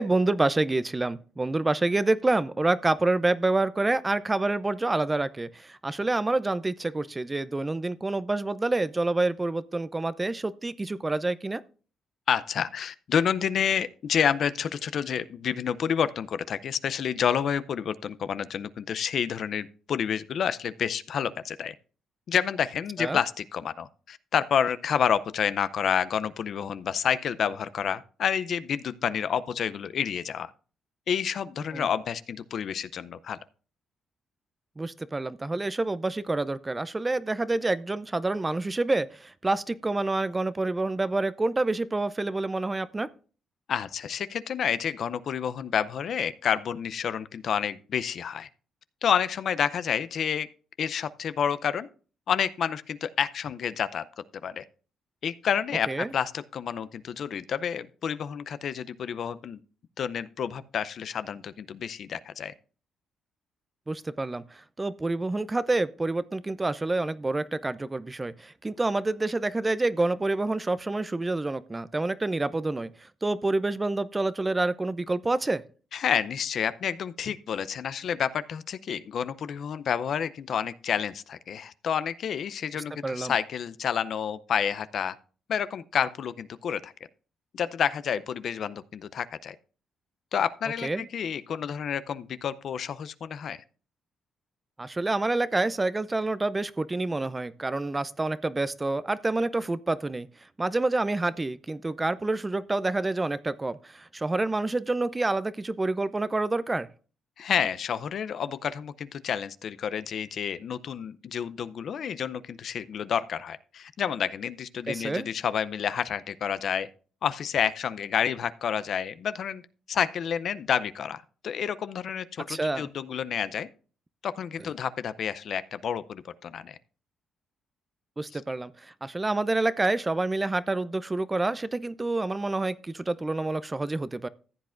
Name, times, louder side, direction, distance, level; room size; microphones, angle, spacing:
voice 1, 0.0-11.6 23.0-23.2 31.7-31.9 34.8-43.1 55.9-56.1 63.9-75.6 83.0-83.3 90.8-91.1 94.8-100.3 100.6-106.9 114.9-115.3 122.5-122.9 128.2-134.3, right 2 dB, 20° right, 0.5 m, -28 dB
voice 2, 12.3-21.7 22.3-30.5 31.1-33.4 43.7-48.5 49.0-50.5 50.8-51.9 52.3-54.0 54.4-54.6 55.2-59.6 60.0-62.5 75.9-85.2 85.5-86.9 87.5-89.6 90.3-93.6 107.4-116.9 117.2-119.6 119.9-123.7 124.2-126.8 128.3-128.4, left 8 dB, 60° left, 0.5 m, -29 dB
14.5 x 8.3 x 2.5 m
cardioid pair, 90°, 0 cm